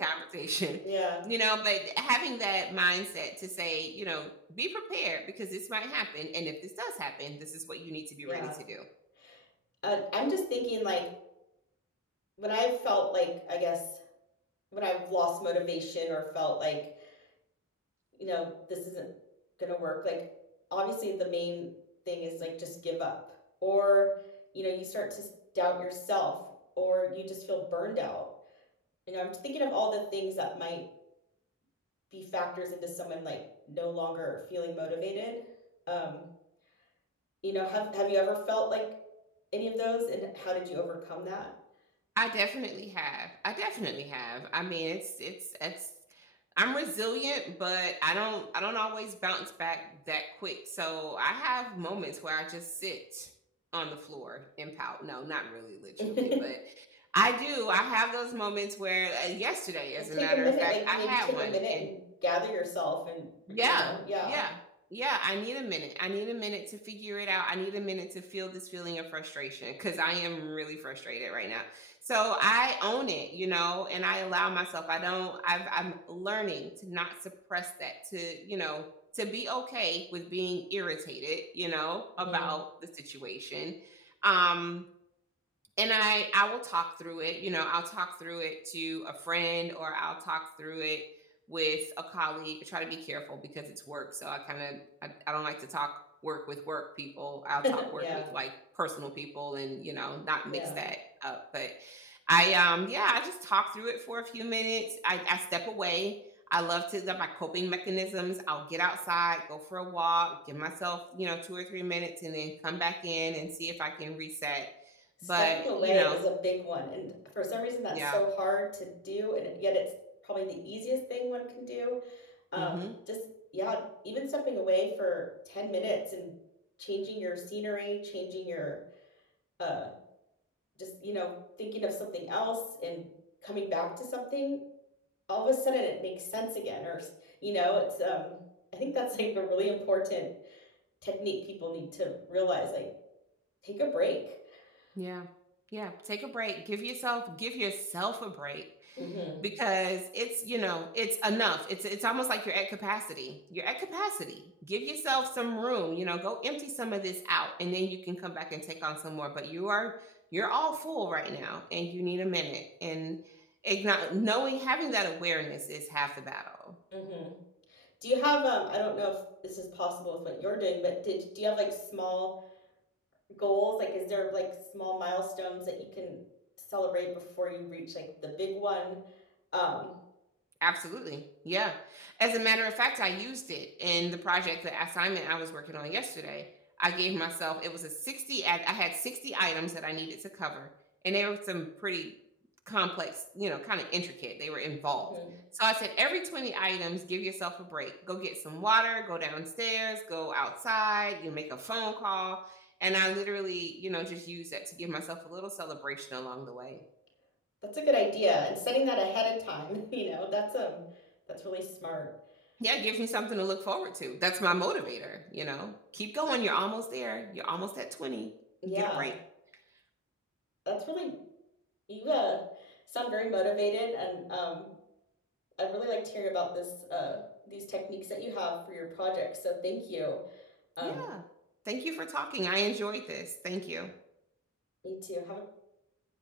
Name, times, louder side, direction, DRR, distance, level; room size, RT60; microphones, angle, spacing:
voice 1, 0.0-0.8 1.2-8.8 42.2-45.3 45.6-45.7 46.6-53.3 53.7-55.9 56.4-56.6 57.1-61.9 63.5-64.0 64.2-64.5 64.9-77.1 77.5-78.8 79.1-82.7 82.9-84.8 85.8-91.1 91.5-95.9 96.2-98.5 98.8-106.1 106.5-114.7 115.2-116.2 117.9-118.2 122.6-122.9 145.0-145.3 145.7-149.0 149.4-163.2 163.6-166.7 180.6-186.4 186.8-190.7 191.0-192.1 192.7-195.1 195.5-206.8 212.6-218.3 218.7-219.1 230.8-231.2 231.7-233.9, right 2 dB, 15° right, 4 dB, 0.6 m, -33 dB
voice 2, 0.8-1.2 8.2-8.6 9.2-9.4 9.8-11.1 12.4-13.8 14.7-17.1 18.2-19.1 19.6-20.2 20.7-21.7 22.1-23.2 23.6-24.1 24.5-25.3 25.5-26.4 26.8-28.2 29.1-30.8 32.1-33.4 33.7-35.4 35.9-36.2 37.4-38.9 39.5-41.5 56.0-56.4 60.1-63.3 63.6-64.4 82.2-82.5 97.6-98.3 100.5-100.8 115.4-119.8 120.3-123.2 123.5-126.3 126.8-128.8 129.6-129.9 130.8-133.1 133.4-134.6 135.3-138.4 138.7-140.6 141.0-142.9 143.6-144.6 149.0-149.4 166.9-167.3 167.7-169.2 169.4-172.3 173.4-174.5 174.7-176.2 176.7-179.0 179.5-179.9 195.0-195.3 207.7-210.8 211.4-212.1 218.6-219.1 220.7-221.1 221.9-224.7 225.6-230.2 230.8-231.1 234.8-235.4, left 1 dB, 55° left, -1 dB, 3.4 m, -32 dB
15.0 x 9.4 x 2.4 m, 0.81 s
head